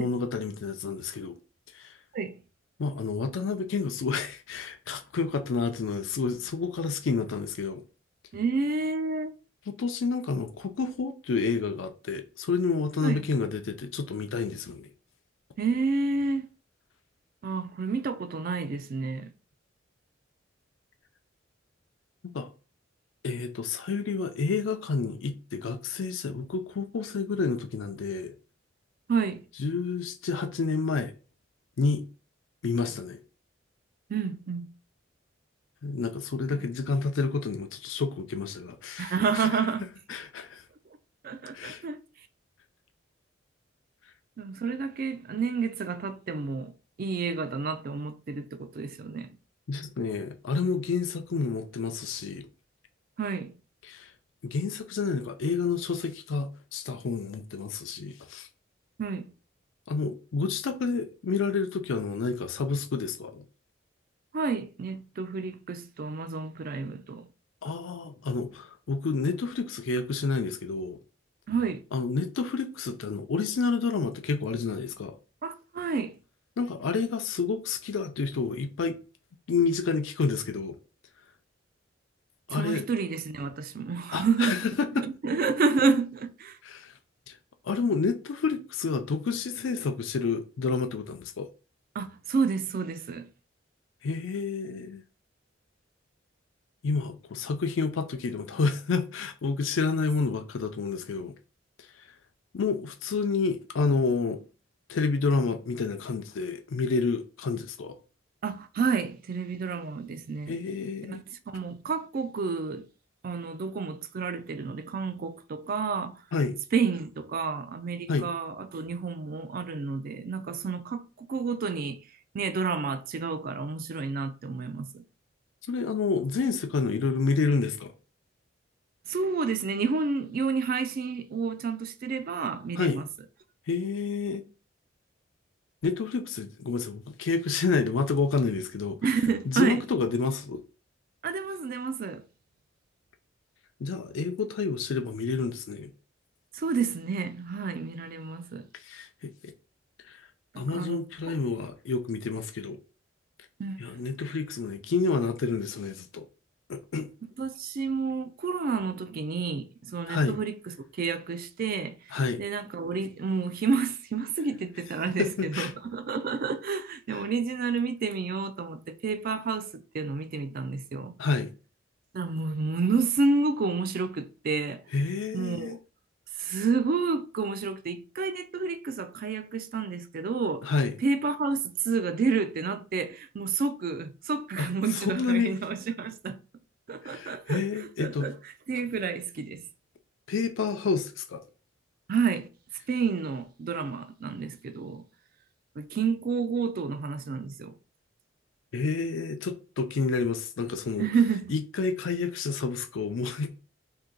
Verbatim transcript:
物語みたいなやつなんですけど、はい。まあ、あの、渡辺謙がすごいかっこよかったなっていうのは、すごい、そこから好きになったんですけど、ええ、今年なんかあの、国宝っていう映画があって、それにも渡辺はい。謙が出てて、ちょっと見たいんですよね。ええ、あ、これ見たことないですね。なんか、えっと、さゆりは映画館に行って学生時代、僕高校生ぐらいの時なんで、はい。じゅうなな、はちねんまえに見ましたね。うん、うん。なんかそれだけ時間経てることにもちょっとショックを受けましたが。でもそれだけ年月が経ってもいい映画だなって思ってるってことですよね。ですね。あれも原作も載ってますし、はい。原作じゃないのか、映画の書籍化した本も持ってますし、はい。あの、ご自宅で見られるときは、あの、何かサブスクですか？はい。ネットフリックスとアマゾンプライムと。ああー、あの、僕、ネットフリックス契約してないんですけど、はい。あの、ネットフリックスってあの、オリジナルドラマって結構あるじゃないですか。あ、はい。なんか、あれがすごく好きだっていう人をいっぱい身近に聞くんですけど、あその一れ、人ですね、私も。あ、はい。あれもネットフリックスが独自制作してるドラマってことなんですか？あ、そうです、そうです。へえ。今、こう作品をパッと聞いても多分僕知らないものばっかだと思うんですけど、もう普通に、あの、テレビドラマみたいな感じで見れる感じですか？あ、はい、テレビドラマですへね。でえ。しかも各国、あの、どこも作られてるので、韓国とか、はい、スペインとか、アメリはい。カ、あと日本もあるので、なんかその各国ごとにね、ドラマ違うから面白いなって思います。それ、あの、全世界のいろいろ見れるんですか？そうですね、日本用に配信をちゃんとしてれば見はい。れます。へえ。ネットフリックス、ごめんなさい、僕契約してないんで全くわかんないんですけど、字はい。幕とか出ます？あ、出ます、出ます。じゃあ、英語対応してれば見れるんですね。そうですね。はい、見られます。アマゾンプライムはよく見てますけど、いうん、や、ネットフリックスもね、気にはなってるんですよね、ずっと。私もコロナの時にそのネットフはい。リックスを契約して、はい。でなんかオリもう暇す、暇すぎてって言ったらあれですけどでオリジナル見てみようと思ってペーパーハウスっていうのを見てみたんですよ。はい。だからもうものすんごく面白くって、へえ。もうすごく面白くて、一回ネットフリックスは解約したんですけど、はい。ペーパーハウスツーが出るってなって、もう即、即あ、もう一度撮そんなに。り直しました。っへえ、えっと、ていうくらい好きです。ペーパーハウスですか？はい。スペインのドラマなんですけど、銀行強盗の話なんですよ。ええ、ちょっと気になります。なんかその、一回解約したサブスクをもう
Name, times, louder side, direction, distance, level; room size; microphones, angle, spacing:
voice 1, 0.0-1.3 1.7-1.9 2.8-7.8 9.7-14.9 22.3-22.5 23.2-28.3 29.6-31.1 31.8-32.0 32.6-33.2 35.8-39.1 40.1-40.6 41.5-41.8 49.7-52.5 53.8-54.1 54.4-58.5 59.9-63.4 67.6-71.0 71.9-75.2 76.6-79.0 79.5-80.8 82.5-82.8 84.1-85.0 86.6-86.9 87.3-87.4 87.6-91.5 94.0-95.0 96.8-101.3 102.5-104.4 104.9-108.0 110.5-111.2 116.3-116.6 118.1-118.3 125.7-127.9 132.8-133.0 133.7-134.4 135.8-139.0 139.5-140.6 143.8-145.9 148.8-149.1 149.4-149.5 150.1-150.2 150.6-152.8 153.8-156.3 156.7-157.1 160.1-160.4 162.1-162.4 165.2-165.7 171.2-171.5 174.9-175.8 180.6-180.9 184.6-185.5 187.1-188.3 190.3-191.4 198.7-201.1 201.5-203.5, left 4 dB, 85° left, 0.4 m, -29 dB
voice 2, 8.3-9.3 13.0-13.2 15.6-16.5 17.4-19.3 29.1-29.4 34.1-34.7 39.0-39.9 41.2-42.0 44.4-46.7 47.0-49.3 53.2-53.5 59.0-59.3 64.3-67.3 71.5-71.8 75.4-76.2 82.5-84.7 85.0-86.6 92.0-93.3 108.4-110.6 111.0-112.9 113.2-116.2 116.7-122.0 122.3-125.0 129.1-133.0 139.0-139.8 141.2-142.2 146.5-148.7 150.7-151.3 153.6-153.8 157.2-171.2 172.1-174.8 175.3-175.8 176.4-180.7 181.0-186.4 186.9-187.6 188.0-188.4 188.7-189.7 192.1-192.5 192.9-195.0 195.8-197.7 201.0-201.5, right 4 dB, 50° right, 0.4 m, -30 dB
2.8 x 2.7 x 3.6 m
head